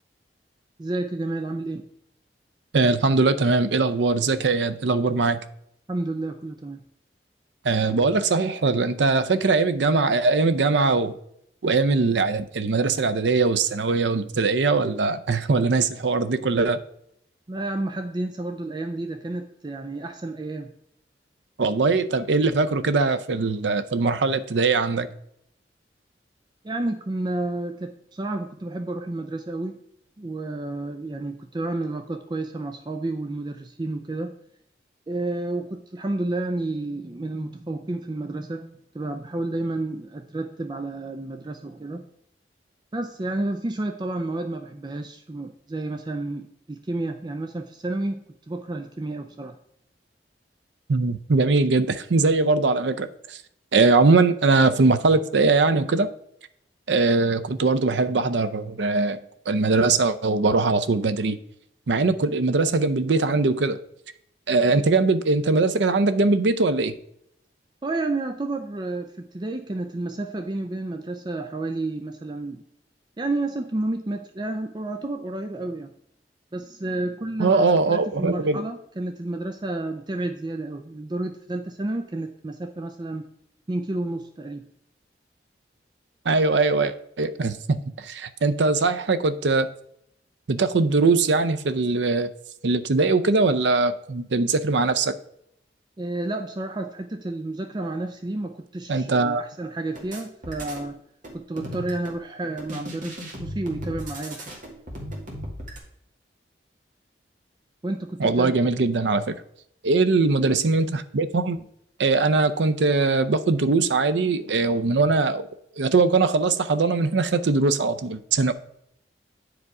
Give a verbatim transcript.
ازيك يا جمال عامل ايه؟ آه الحمد لله تمام. ايه الاخبار؟ ازيك يا اياد؟ ايه الاخبار معاك؟ الحمد لله كله تمام. آه بقول لك صحيح، انت فاكر ايام الجامعه ايام الجامعه و... وايام الإعداد- المدرسه الاعداديه والثانويه والابتدائيه ولا ولا ناسي الحوار دي كلها؟ ما يا عم حد ينسى برضو الايام دي، ده كانت يعني احسن ايام. والله طب ايه اللي فاكره كده في ال- في المرحله الابتدائيه عندك؟ يعني كنا كانت بصراحة كنت بحب اروح المدرسة قوي، ويعني كنت بعمل علاقات كويسة مع اصحابي والمدرسين وكده. آه، وكنت الحمد لله يعني من المتفوقين في المدرسة، كنت بحاول دايما اترتب على المدرسة وكده. بس يعني في شوية طبعا مواد ما بحبهاش، زي مثلا الكيمياء. يعني مثلا في الثانوي كنت بكره الكيمياء أوي بصراحة. مم. جميل جدا زي برضه على فكره. آه عموما انا في المرحله الابتدائيه يعني وكده، آه كنت برضو بحب أحضر آه المدرسة وبروح على طول بدري، مع إن كل المدرسة جنب البيت عندي وكده. آه أنت جنب الب... أنت المدرسة كانت عندك جنب البيت ولا إيه؟ اه يعني يعتبر، آه، في ابتدائي كانت المسافة بيني وبين المدرسة حوالي مثلا، يعني مثلا ثمانمائة متر، يعني يعتبر قريب قوي يعني. بس آه، كل اه ما اه طلعت اه في قريب جدا. المرحلة كانت المدرسة بتبعد زيادة قوي، لدرجة في ثالثة ثانوي كانت مسافة مثلا اتنين كيلو ونص تقريبا. ايوه ايوه ايوه انت صحيح كنت بتاخد دروس يعني في ال... في الابتدائي وكده، ولا كنت بتذاكر مع نفسك؟ آه، لا بصراحة في حتة المذاكرة مع نفسي دي ما كنتش انت آه، أحسن حاجة فيها، فكنت بضطر يعني أروح آه، مع مدرس خصوصي ويتابع معايا وكده. وأنت كنت والله بتعمل جميل إيه؟ جدا على فكرة. ايه المدرسين اللي انت حبيتهم؟ آه، انا كنت آه، باخد دروس عادي، آه، ومن وانا يعتبر انا خلصت حضانة من هنا خدت دروس على طول ثانوي.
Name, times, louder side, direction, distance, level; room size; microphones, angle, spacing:
voice 1, 0.8-1.9 5.9-6.8 17.5-20.7 26.6-29.8 30.2-34.4 35.1-42.1 42.9-48.2 48.5-49.6 67.8-72.6 73.2-75.9 76.5-83.3 83.7-84.6 96.0-101.0 101.3-104.5 107.8-108.7, right 2 dB, 25° right, 0.4 m, -30 dB
voice 2, 2.7-5.4 7.6-11.1 11.6-16.8 21.6-25.1 50.9-53.4 53.7-56.1 56.9-59.2 59.5-61.4 61.9-63.8 64.5-66.9 77.4-78.6 86.3-89.7 90.5-92.3 92.6-95.2 98.9-99.4 108.2-109.4 109.8-111.6 112.0-115.5 115.8-118.5, right 3 dB, 90° right, 0.6 m, -21 dB
sound 1, 100.0-100.9 101.2-102.2 102.6-105.8, equal, 45° right, 1.9 m, -36 dB
9.2 x 5.0 x 4.8 m
head